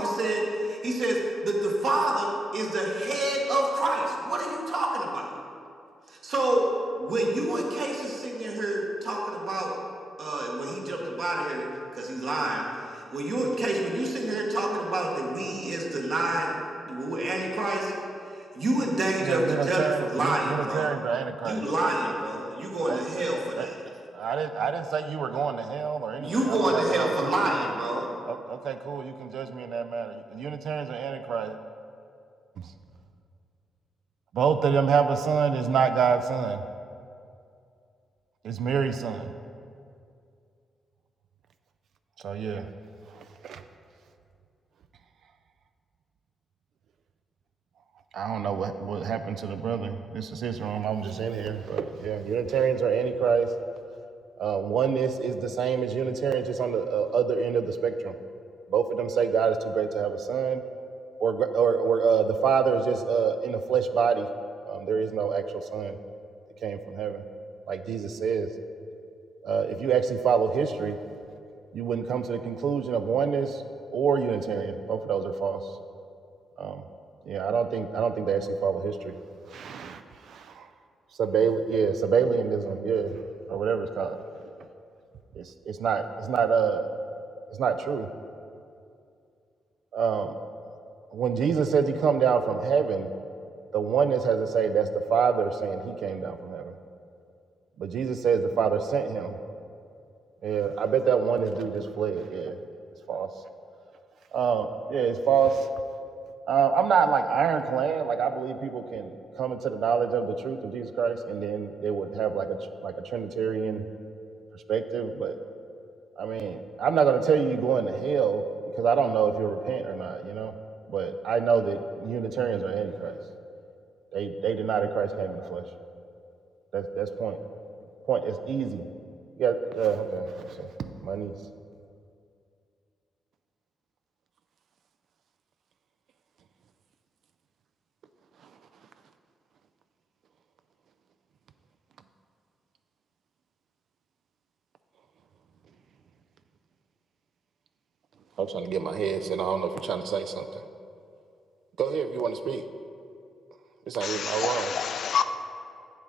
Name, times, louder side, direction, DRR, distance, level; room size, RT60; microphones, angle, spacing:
voice 1, 0.0-5.4 6.1-6.7 7.0-9.7 10.2-11.7 11.9-16.6 16.9-17.9 18.2-20.9 21.4-23.8 26.2-28.1, right 1 dB, 55° right, -1 dB, 1.3 m, -28 dB
voice 2, 19.2-21.6 22.9-23.0 23.6-23.7 24.1-27.7 28.3-31.6 32.6-32.7 34.3-36.6 38.4-39.3 42.2-42.7 43.1-43.6 48.1-53.5 54.4-58.1 58.7-60.6 61.2-64.3 64.6-66.0 66.6-67.2 67.7-68.5 69.4-71.0 71.7-73.6 73.9-75.7 76.6-76.8 77.3-79.2 79.5-80.7 81.2-83.2 83.5-84.2 85.3-86.9 87.5-88.1 89.9-90.3 91.1-93.1 93.7-96.8 97.8-99.4 100.4-102.6 103.1-103.3 104.3-105.7 106.5-113.8 114.5-115.4 116.2-118.4 118.8-120.5 120.9-123.2 124.1-125.6 126.7-127.4 128.1-128.8 129.4-131.3 148.4-150.6 151.8-152.6 153.9-154.8, right 6 dB, 70° right, 9 dB, 0.3 m, -27 dB
voice 3, 154.0-155.2, left 7 dB, 65° left, 10 dB, 0.4 m, -28 dB
8.3 x 7.2 x 3.9 m, 2.4 s
cardioid pair, 135°, 0 cm